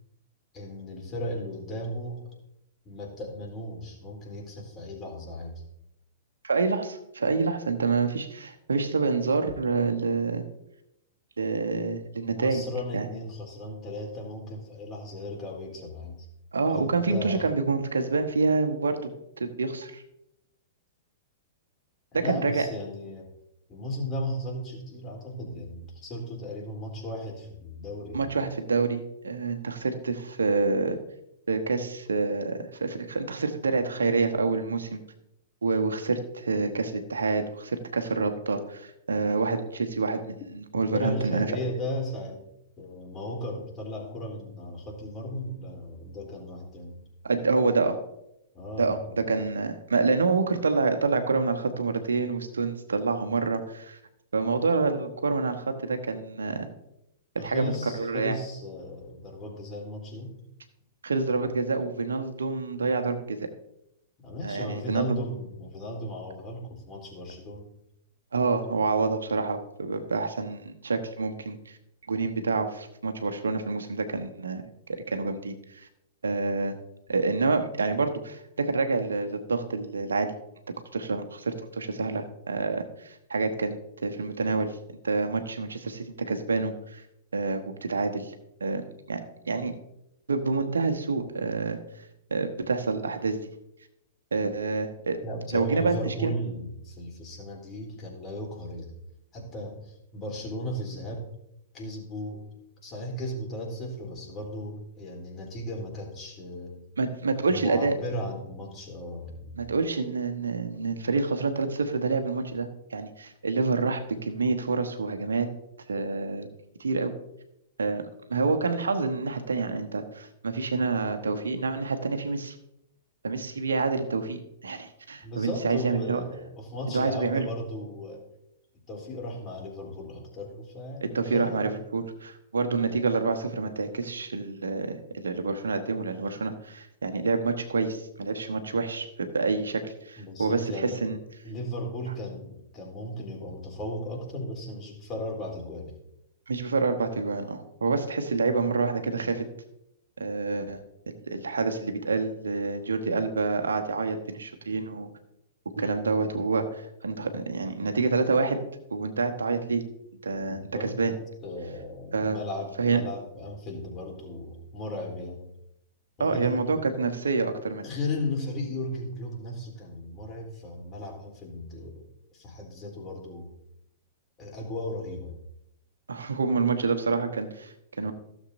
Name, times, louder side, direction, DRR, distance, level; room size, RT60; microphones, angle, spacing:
voice 1, 0.5-2.2 2.8-5.6 12.4-16.3 16.7-17.4 22.1-23.3 23.7-28.3 40.7-42.4 42.8-46.9 48.5-49.2 57.4-60.3 64.2-67.7 95.2-98.9 99.3-101.3 101.7-102.5 102.8-106.7 107.5-109.6 125.2-128.2 128.9-131.7 140.2-141.1 141.4-146.0 160.4-161.0 161.4-165.4 166.2-166.7 167.8-172.1 172.3-173.5 174.4-175.4, left 1 dB, 25° left, -1 dB, 3.6 m, -36 dB
voice 2, 6.4-10.4 11.4-12.6 12.9-13.1 16.5-19.1 19.4-20.0 22.1-22.6 28.1-31.0 31.5-35.0 35.6-41.5 47.2-48.0 48.8-54.0 54.3-56.7 57.4-58.4 61.0-63.5 64.4-65.1 68.3-71.8 72.1-74.6 75.1-75.8 76.2-76.7 77.1-80.3 80.9-84.7 85.0-87.0 87.3-88.3 88.6-89.7 90.3-91.8 92.3-93.4 94.3-95.2 95.5-96.3 107.0-107.9 109.6-115.5 115.9-116.5 116.8-117.1 117.8-118.0 118.3-122.5 123.2-126.2 126.9-127.5 131.0-141.2 146.5-149.5 150.2-150.8 151.1-155.1 155.8-158.6 158.9-159.8 160.2-161.1 162.1-162.4 162.8-163.0 166.2-167.8 176.1-178.1, right 4 dB, 70° right, 6 dB, 1.1 m, -27 dB
16.0 x 7.3 x 2.7 m, 0.82 s
figure-of-eight pair, 105°, 0 cm